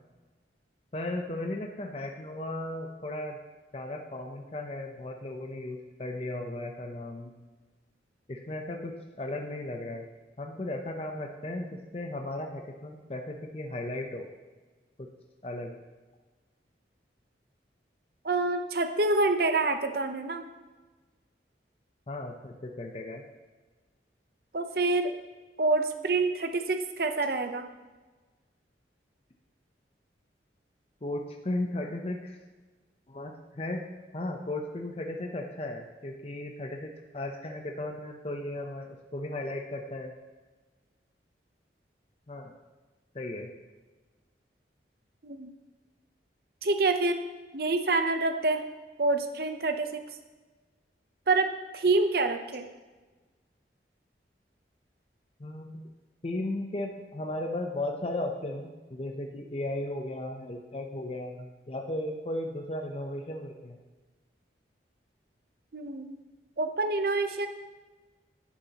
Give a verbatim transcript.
पर तुम्हें नहीं लगता हैक नोवा थोड़ा ज़्यादा कॉमन सा है, बहुत लोगों ने यूज़ कर लिया होगा ऐसा नाम। इसमें ऐसा कुछ अलग नहीं लग रहा है। हम कुछ ऐसा नाम रखते हैं जिससे हमारा हैकेथॉन स्पेसिफिकली हाईलाइट हो, कुछ अलग। छत्तीस घंटे का हैकेथॉन है ना? हाँ, छत्तीस घंटे का है। तो फिर कोड स्प्रिंट थर्टी सिक्स कैसा रहेगा? कोड स्प्रिंट थर्टी सिक्स मस्त है। हाँ, कोड स्प्रिंट थर्टी सिक्स अच्छा है, क्योंकि थर्टी सिक्स आज का हैकेथॉन है तो ये हमारे उसको भी हाईलाइट करता है। हाँ, सही है। ठीक है, फिर यही फाइनल रखते हैं, कोड स्प्रिंट थर्टी सिक्स। पर अब थीम क्या रखें? थीम के हमारे पास बहुत सारे ऑप्शन हैं, जैसे कि एआई हो गया, हेल्थ टेक हो गया, या फिर कोई दूसरा इनोवेशन रखें। Open innovation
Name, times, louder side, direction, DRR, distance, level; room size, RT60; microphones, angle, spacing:
voice 1, 0.9-3.4 3.7-7.3 8.3-10.1 10.4-14.3 15.0-15.1 15.4-15.8 22.1-23.3 31.0-32.4 33.1-33.8 34.1-40.1 42.3-42.5 43.1-43.5 55.4-55.8 56.2-63.8, left 1 dB, 35° left, 3 dB, 0.6 m, -36 dB
voice 2, 18.2-20.4 24.5-25.1 25.6-27.7 45.2-45.5 46.6-47.2 47.5-48.6 49.0-50.0 51.3-52.7 65.7-66.2 66.6-67.5, right 3 dB, 55° right, 7 dB, 0.7 m, -27 dB
10.0 x 9.5 x 2.9 m, 1.3 s
head